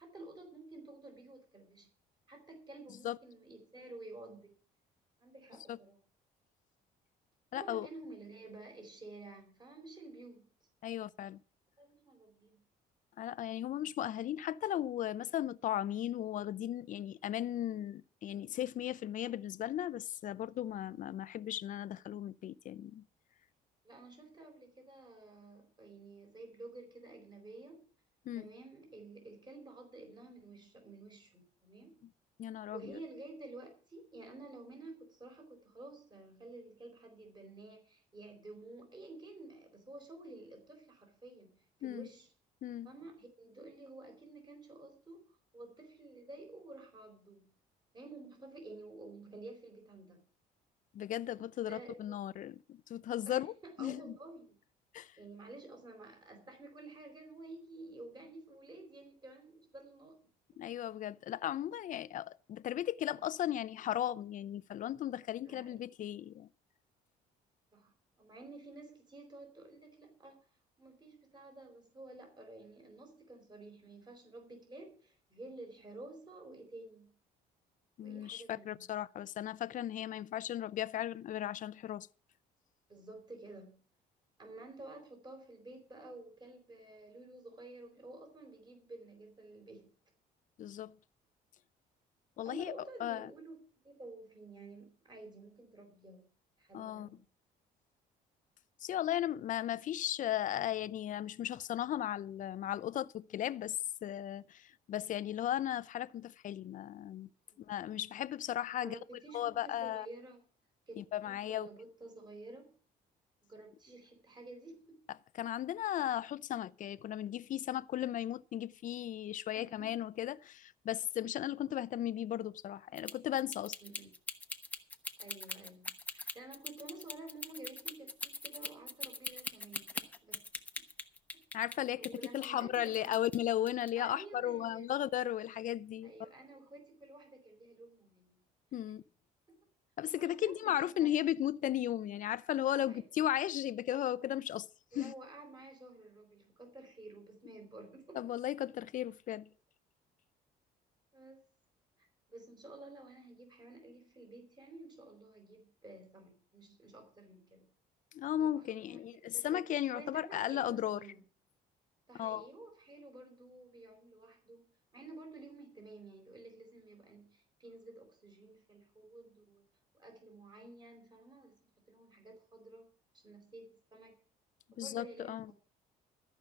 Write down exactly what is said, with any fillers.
حتى القطط ممكن تغدر بيكي وتكرمشك، حتى الكلب بالظبط. ممكن يتسار ويقعد بك. عندك حق بالظبط. بصراحة. لا هو أو... مكانهم الغابة، الشارع، فاهمة، مش البيوت. ايوه فعلا. مش موجودين. لا يعني هما مش مؤهلين حتى لو مثلا متطعمين وواخدين يعني امان، يعني سيف مية في المية بالنسبة لنا، بس برضو ما ما ما احبش ان انا ادخلهم البيت يعني. لا انا شفت قبل كده يعني زي بلوجر كده اجنبيه. مم. تمام، ال- الكلب عض ابنها من وش من وشه. تمام. يا نهار ابيض. وهي لغايه دلوقتي يعني انا لو منها كنت صراحه كنت خلاص اخلي الكلب حد يتبناه، يعدموه ايا كان، بس هو شوه الطفل حرفيا في مم. الوش. مم. فاهمه، هي بتقول لي هو اكيد ما كانش قصده، هو الطفل اللي ضايقه وراح عضه. فاهم، ومحتفظ يعني ومخلياه في البيت عندها. بجد كنت ضربته ده بالنار، انتوا بتهزروا؟ اه والله. يعني معلش اصلا ما استحمل كل حاجه غير ان هو يجي يوجعني في ولادي، يعني كمان مش ده اللي ناقص. ايوه بجد. لا عموما يعني تربيه الكلاب اصلا يعني حرام يعني، فلو انتم مدخلين ده كلاب حقيقي. البيت ليه؟ صح، مع ان في ناس كتير تقعد تقول لك لا ومفيش بتاع ده، بس هو لا، يعني النص كان صريح، ما ينفعش نربي كلاب غير للحراسه، وايه تاني، وايه مش حاجه فاكره تانية. بصراحه، بس انا فاكره ان هي ما ينفعش نربيها فعلا غير عشان الحراسه. بالظبط كده. اما انت بقى تحطها في البيت بقى، وكلب لولو صغير وكده، هو اصلا بيجيب النجاسه للبيت. بالظبط. اما والله. القطط اه. بيقولوا مطوفين يعني عادي ممكن تربيها حد اه. يعني. سي والله انا ما ما فيش آه، يعني مش مشخصناها مع ال- مع القطط والكلاب، بس آه، بس يعني اللي هو انا في حاله كنت في حالي ما, ما مش بحب بصراحه جو ما اللي ربيتيش هو وانتي بقى صغيرة يبقى كتكوت معايا ولا وكده. بطة صغيرة؟ جربتيش الحتة حاجة دي؟ كان عندنا حوض سمك، يعني كنا بنجيب فيه سمك كل ما يموت نجيب فيه شويه كمان وكده، بس مش انا اللي كنت بهتم بيه برضو بصراحه، يعني كنت بنسى اصلا. م-م. ايوه ايوه. ده انا كنت وانا صغيرة ماما جابت لي كتكوت كده وقعدت اربيه ده كمان بس. عارفه اللي هي الكتاكيت ولما الحمراء اللي كبرت، او الملونه اللي هي احمر ايوه واخضر والحاجات دي. ايوه، انا واخواتي كل واحدة كان ليها لون معين. مم. بس الكتاكيت دي فاهمة معروف ان هي بنتنك. بتموت تاني يوم، يعني عارفه اللي هو لو ايوه. جبتيه وعايش يبقى كده هو كده مش اصلي. لا هو قعد معايا شهر الراجل فكتر خيره، بس مات برضه. طب والله كتر خيره فعلا. بس بس ان شاء الله لو انا هجيب حيوان اليف في البيت يعني ان شاء الله هجيب آه، سمك، مش مش اكتر من كده. اه يبقى ممكن، فاهمة يعني السمك يعني يستفاد شوية يعتبر منه اقل وفي نفس اضرار. الوقت ده حقيقي اه. هو في حاله برضو بيعوم لوحده. مع ان برضو ليهم اهتمام، يعني بيقولك لازم يبقى في نسبة اكسجين في الحوض و... واكل معين، فاهمة، ولازم تحط لهم حاجات خضراء عشان نفسية السمك. فبرضه هي بالظبط ليها اه. مخاطر.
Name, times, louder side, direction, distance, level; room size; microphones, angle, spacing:
voice 1, 0.0-1.9 2.3-4.5 5.2-6.0 7.5-10.7 11.8-12.6 23.8-27.8 28.3-32.0 32.7-42.3 42.8-45.2 45.5-47.5 47.9-50.2 51.7-52.2 53.3-54.5 55.2-60.2 60.5-60.6 65.4-65.9 67.7-70.5 70.8-77.1 78.0-78.9 82.9-83.8 84.4-89.9 92.4-96.3 96.6-97.3 108.8-110.4 110.9-112.7 113.4-115.0 119.5-120.4 123.8-124.1 125.2-130.4 131.9-133.3 134.0-135.1 136.0-138.4 139.5-139.6 140.2-141.1 142.7-143.1 144.9-148.3 151.1-151.4 152.0-157.7 158.3-159.0 159.3-159.6 159.9-161.2 162.1-169.6 169.9-171.6 171.9-174.2 174.8-175.5, right 2 dB, 25° right, 4.1 m, -52 dB
voice 2, 7.5-7.9 10.8-11.4 13.2-23.0 28.3-28.5 32.4-33.0 41.8-42.1 42.6-42.9 50.9-53.5 53.8-54.0 54.9-55.1 60.6-66.5 78.0-82.1 90.6-90.9 92.4-92.7 93.0-93.3 96.7-97.1 98.8-103.8 104.0-104.6 104.9-107.3 107.7-109.0 109.3-110.1 111.0-111.7 115.4-123.7 131.5-136.1 138.7-139.0 140.0-144.7 144.9-145.1 148.1-149.5 158.1-161.0 162.2-162.5 174.8-175.5, left 12 dB, 50° left, 0.5 m, -36 dB
sound 1, 123.0-131.8 132.0-133.4 133.7-133.9, left 2 dB, 10° left, 1.0 m, -41 dB
13.5 x 5.5 x 8.9 m
cardioid pair, 110°, 17 cm